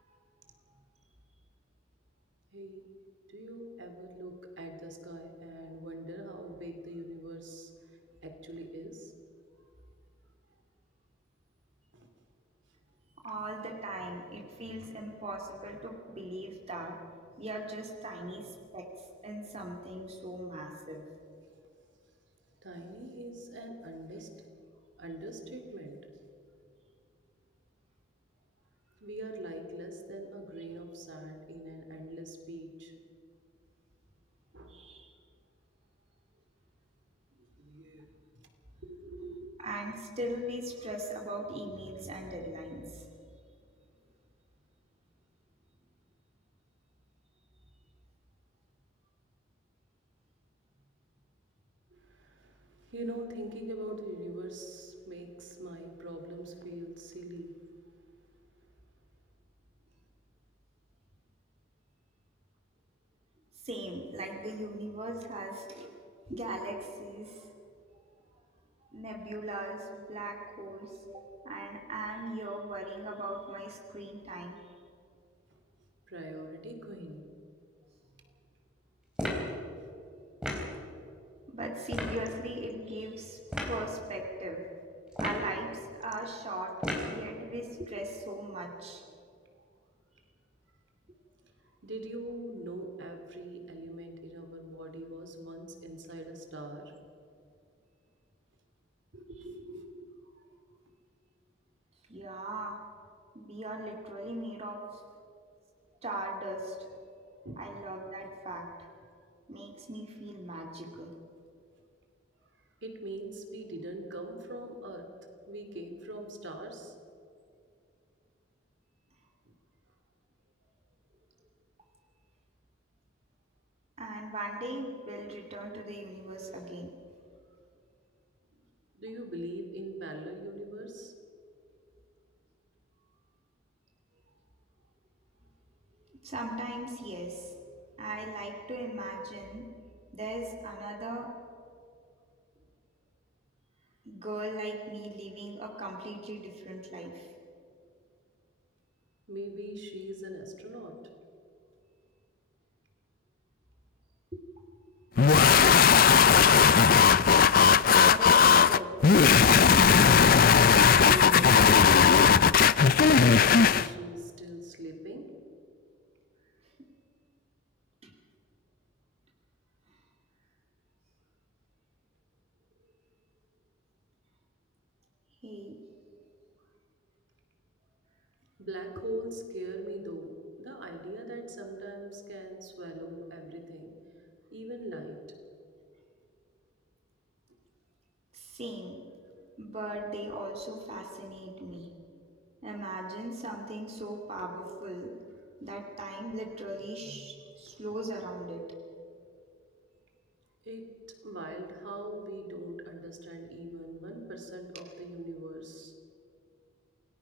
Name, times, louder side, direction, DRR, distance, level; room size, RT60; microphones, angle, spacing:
voice 1, 2.5-2.8 3.3-7.7 8.2-9.1 22.6-24.3 25.0-26.0 29.0-32.9 34.5-34.7 37.6-38.1 38.8-39.6 51.9-52.0 52.2-52.5 52.9-57.5 76.1-77.3 79.8-79.9 91.8-96.8 99.1-100.1 107.4-107.6 112.8-115.0 115.5-116.9 129.0-131.1 149.3-150.9 155.1-155.2 163.1-165.3 178.6-180.3 180.6-183.9 184.5-185.2 200.6-200.8 201.2-205.9, right 1 dB, 70° right, 5 dB, 2.7 m, -42 dB
voice 2, 13.2-16.9 17.4-18.8 19.2-21.0 34.7-35.1 39.6-43.0 63.6-65.9 66.3-67.5 68.9-74.6 81.5-83.4 83.7-84.6 85.2-85.7 86.0-89.0 102.1-102.8 103.3-104.8 106.0-106.8 107.6-108.7 109.5-111.1 124.0-126.9 136.2-137.5 138.0-139.7 140.1-141.3 144.0-147.3 154.3-154.4 158.0-158.9 159.4-160.2 160.5-161.7 168.0-168.1 175.4-175.8 188.3-189.0 189.6-191.9 192.6-195.1 195.6-198.6, right 1 dB, 30° right, 2 dB, 2.4 m, -39 dB
sound 1, 79.2-79.5 80.4-80.7 81.9-82.2 83.5-83.8 85.1-85.5 86.8-87.2, equal, 5° right, 4.0 m, -33 dB
sound 2, 155.2-163.9, left 6 dB, 45° left, 0.4 m, -18 dB
28.0 x 19.0 x 5.8 m, 2.4 s
head